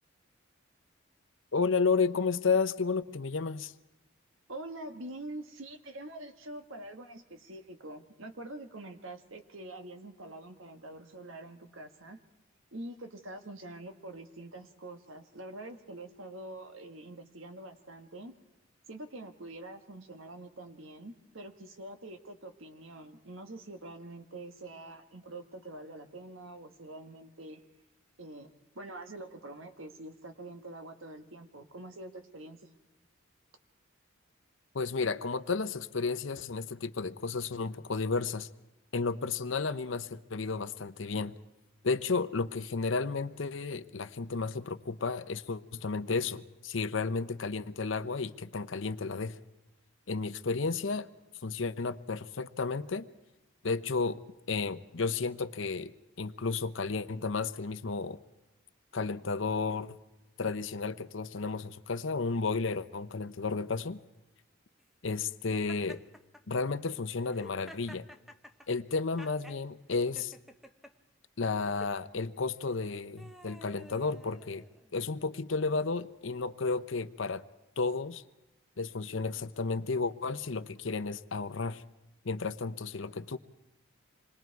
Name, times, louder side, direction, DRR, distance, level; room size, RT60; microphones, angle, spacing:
voice 1, 1.5-3.7 34.7-38.5 38.9-41.3 41.8-49.4 50.1-51.1 51.4-53.1 53.6-54.2 54.5-58.2 58.9-60.0 60.4-64.0 65.0-66.0 66.5-68.1 68.7-70.3 71.4-74.6 74.9-77.4 77.8-78.2 78.8-81.8 82.2-83.4, left 4 dB, 70° left, 11 dB, 0.8 m, -32 dB
voice 2, 4.5-12.2 12.7-18.3 18.9-27.6 28.2-28.5 28.7-32.6, right 1 dB, 75° right, 7 dB, 1.5 m, -45 dB
Laughter, 65.7-66.4 67.2-69.6 70.1-70.9 71.7-71.9 72.7-74.9, equal, ahead, 0.7 m, -51 dB
27.0 x 21.0 x 4.7 m, 1.0 s
head